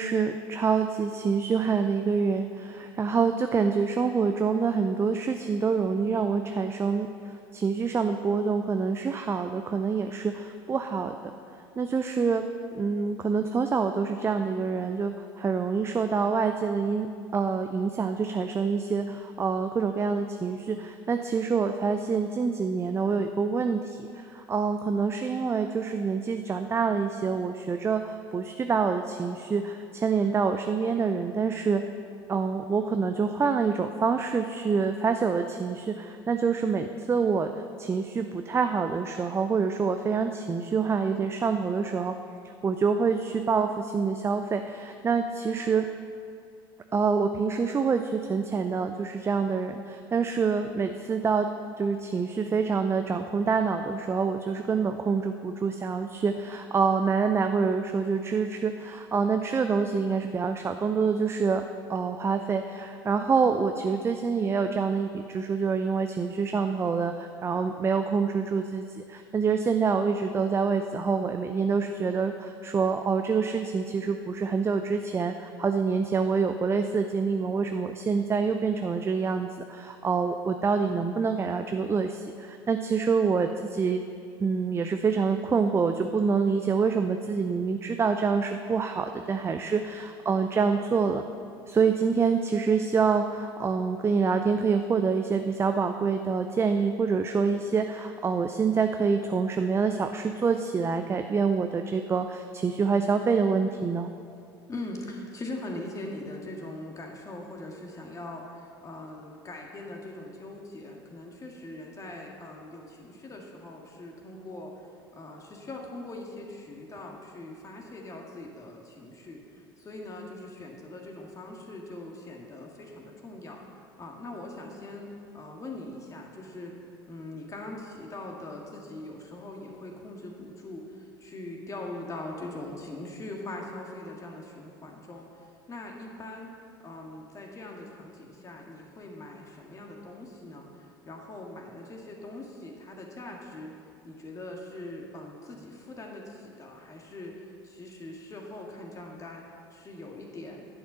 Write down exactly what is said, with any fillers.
是超级情绪化的一个人，然后就感觉生活中的很多事情都容易让我产生情绪上的波动，可能是好的，可能也是不好的。那就是嗯，可能从小我都是这样的一个人，就很容易受到外界的因呃影响，去产生一些呃各种各样的情绪。那其实我发现近几年呢，我有一个问题，呃，可能是因为就是年纪长大了一些，我学着不去把我的情绪牵连到我身边的人，但是嗯，我可能就换了一种方式去发泄我的情绪，那就是每次我情绪不太好的时候，或者说我非常情绪化有点上头的时候，我就会去报复性的消费。那其实呃，我平时是会去存钱的，就是这样的人，但是每次到就是情绪非常的掌控大脑的时候，我就是根本控制不住，想要去呃买买买，或者说就吃吃吃，呃，那吃的东西应该是比较少，更多的就是呃花费。然后我其实最近也有这样的一笔支出，就是因为情绪上头了，然后没有控制住自己。那其实现在我一直都在为此后悔，每天都是觉得说，哦，这个事情其实不是很久之前，好几年前我有过类似的经历吗？为什么我现在又变成了这个样子？哦，我到底能不能改掉这个恶习？那其实我自己嗯也是非常的困惑，我就不能理解为什么自己明明知道这样是不好的，但还是嗯、呃、这样做了。所以今天其实希望嗯跟你聊天可以获得一些比较宝贵的建议，或者说一些呃我现在可以从什么样的小事做起来改变我的这个情绪化消费的问题呢？嗯，其实很理解你的这种感受，或者是想要呃改变的这种纠结。可能确实人在呃有情绪的时候，是通过呃是需要通过一些渠道去发泄掉自己的情绪。所以呢，就是选择的这种方式就显得非常的重要啊。那我想先呃问你一下，就是嗯，你刚刚提到的自己有时候也会控制不住，去掉入到这种情绪化消费的这样的循环中。那一般嗯，在这样的场景下，你会买什么样的东西呢？然后买的这些东西，它的价值，你觉得是嗯自己负担得起的，还是其实事后看账单是有一点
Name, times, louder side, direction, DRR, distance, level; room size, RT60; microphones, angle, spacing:
voice 1, 0.0-11.1 11.8-12.5 12.7-31.8 32.3-37.5 37.8-42.1 42.4-45.8 46.9-51.5 51.8-61.6 61.9-84.0 84.4-91.2 91.7-104.1, right 5 dB, 20° right, 7 dB, 0.4 m, -26 dB
voice 2, 104.7-114.7 115.1-123.6 124.0-126.8 127.1-136.5 136.8-143.7 144.0-150.7, left 2 dB, 25° left, 0 dB, 1.8 m, -41 dB
10.0 x 8.0 x 5.6 m, 2.4 s
figure-of-eight pair, 70°, 13 cm